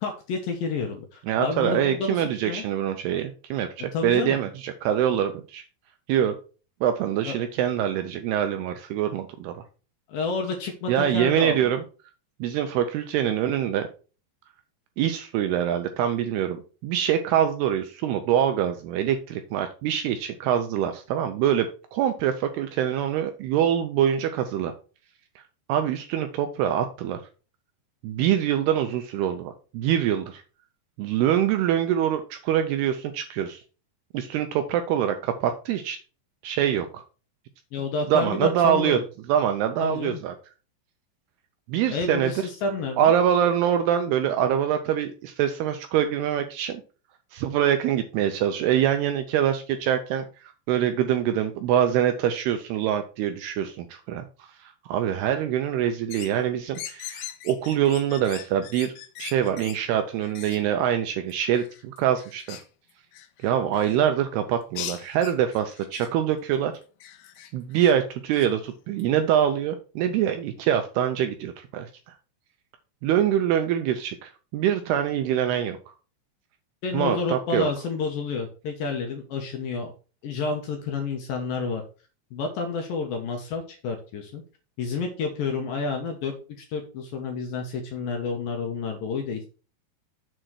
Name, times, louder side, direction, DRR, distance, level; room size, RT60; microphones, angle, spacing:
voice 1, 0.0-2.6 3.9-4.4 7.2-7.4 10.1-11.7 37.7-39.0 39.8-40.2 41.9-43.1 76.8-79.9 80.2-81.8 82.3-84.4 84.8-89.6, left 4 dB, 70° left, 3 dB, 2.3 m, -30 dB
voice 2, 1.3-5.6 6.1-6.4 6.8-9.6 10.9-11.8 12.4-13.9 15.0-24.7 25.7-27.2 28.0-30.4 31.0-33.6 34.1-36.0 36.4-37.0 38.1-39.0 39.3-40.3 41.7-42.3 43.0-46.8 47.3-58.9 59.2-62.6 63.4-66.7 67.5-72.2 73.0-75.9 76.9-77.7, right 10 dB, 85° right, 7 dB, 2.4 m, -24 dB
Food Fight, 56.1-56.4 56.7-59.8 60.2-60.6 61.3-64.0 64.7-66.1 66.8-67.9 68.3-68.5 69.0-69.1 69.3-69.4, left 11 dB, 85° left, 3.2 m, -40 dB
7.7 x 3.8 x 6.2 m, 0.36 s
omnidirectional pair, 5.2 m